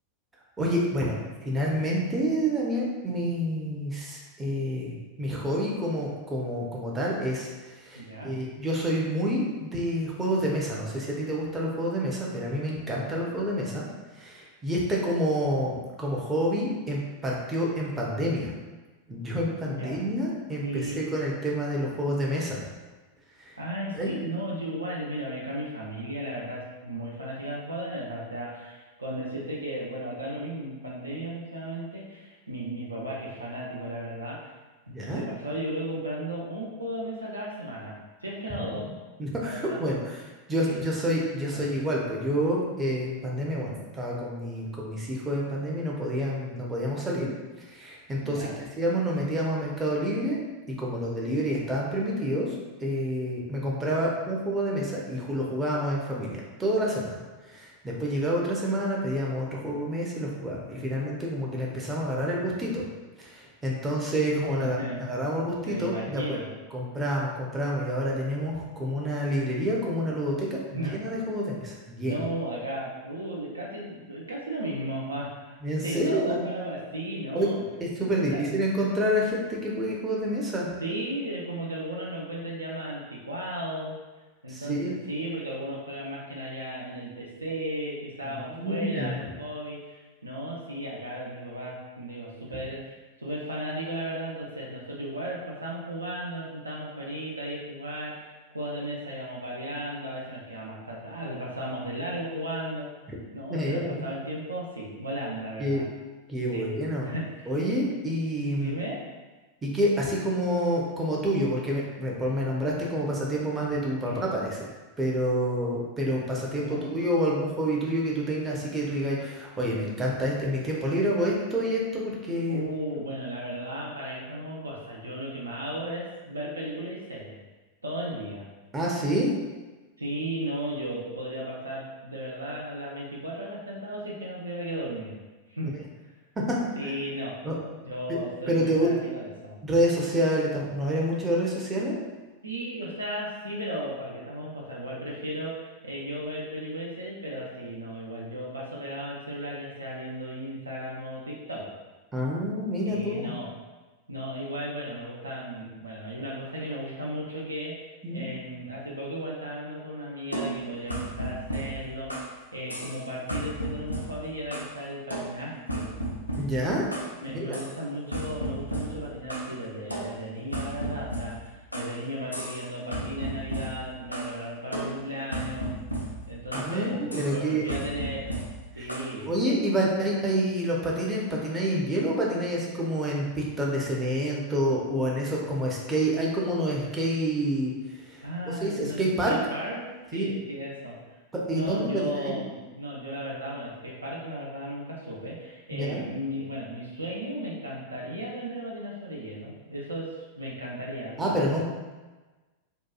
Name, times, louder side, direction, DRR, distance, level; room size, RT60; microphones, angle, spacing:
voice 1, 0.6-1.2 1.4-13.9 14.1-18.5 19.1-22.7 23.4-23.5 24.0-24.2 34.9-35.2 39.2-40.2 40.5-47.3 47.7-50.4 50.7-52.5 52.8-57.2 57.5-62.9 63.2-66.4 66.7-72.2 75.6-76.4 77.3-77.5 77.8-80.7 84.5-84.9 88.2-89.2 103.5-104.1 105.6-105.8 106.3-107.1 107.5-108.7 109.6-114.7 115.0-122.7 128.7-129.3 135.6-135.7 136.5-136.6 137.4-137.6 138.1-138.2 138.5-138.9 139.6-142.0 152.1-153.3 158.0-158.3 166.4-166.9 167.3-167.6 176.5-177.7 178.8-178.9 179.2-187.7 188.0-189.5 190.1-190.3 191.3-192.4 195.7-196.1 201.2-201.6, equal, 15° right, -3 dB, 0.5 m, -28 dB
voice 2, 8.0-8.3 19.7-20.0 20.6-21.0 23.6-34.5 34.9-38.9 39.4-39.8 40.6-40.8 41.5-41.6 48.2-48.6 64.6-65.1 65.7-66.5 70.7-71.0 72.0-75.6 75.8-77.6 78.0-78.5 80.8-84.0 84.4-102.9 103.3-105.8 106.5-106.7 107.0-107.5 108.5-109.0 114.0-114.2 116.5-116.9 122.5-127.4 127.8-128.5 130.0-135.2 135.5-135.7 136.8-137.3 137.8-139.6 142.4-151.6 152.8-153.5 154.1-162.2 162.5-165.9 167.2-175.7 176.3-178.3 178.8-179.3 188.2-189.0 189.3-189.8 190.1-191.0 191.5-200.1 200.4-201.6, right 1 dB, 80° right, -3 dB, 0.5 m, -35 dB
sound 1, 160.3-162.4 162.7-163.0 163.3-164.8 165.1-167.1 167.5-167.7 168.1-169.5 169.9-172.0 172.3-172.6 172.9-174.3 174.7-176.8 177.1-177.4 177.7-179.1, right 1 dB, 85° left, 0.3 m, -34 dB
2.8 x 2.2 x 2.3 m, 1.2 s
figure-of-eight pair, 90°, 0 cm